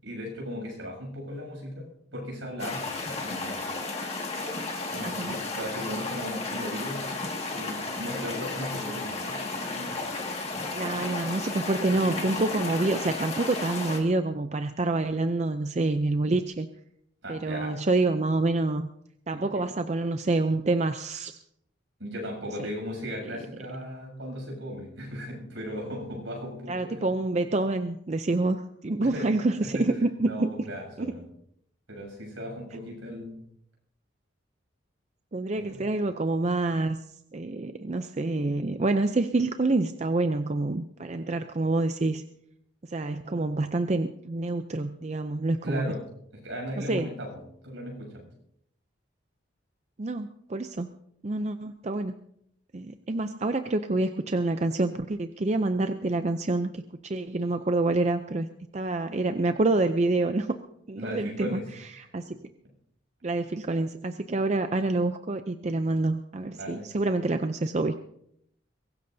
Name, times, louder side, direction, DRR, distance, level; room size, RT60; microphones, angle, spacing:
voice 1, 0.0-1.9 2.1-2.8 3.2-3.6 4.9-9.9 17.2-17.7 19.5-19.6 22.0-27.1 29.0-29.2 29.7-29.8 30.2-31.2 31.9-33.4 35.6-35.8 45.6-46.0 46.4-48.2 61.0-61.6 66.5-66.8, equal, 75° right, -1 dB, 7.9 m, -37 dB
sound 1, 2.6-14.0, left 3 dB, 30° left, 2.0 m, -33 dB
voice 2, 5.0-5.3 10.7-16.7 17.3-18.9 19.3-21.4 22.6-22.7 23.3-23.4 26.7-30.5 31.0-31.1 33.2-33.3 35.3-37.0 37.3-42.2 42.9-45.9 46.9-47.1 50.0-51.0 51.2-52.1 52.7-58.5 58.7-60.5 60.9-62.4 63.2-67.9, right 2 dB, 35° right, 8 dB, 0.5 m, -27 dB
22.5 x 18.0 x 2.7 m, 0.73 s
head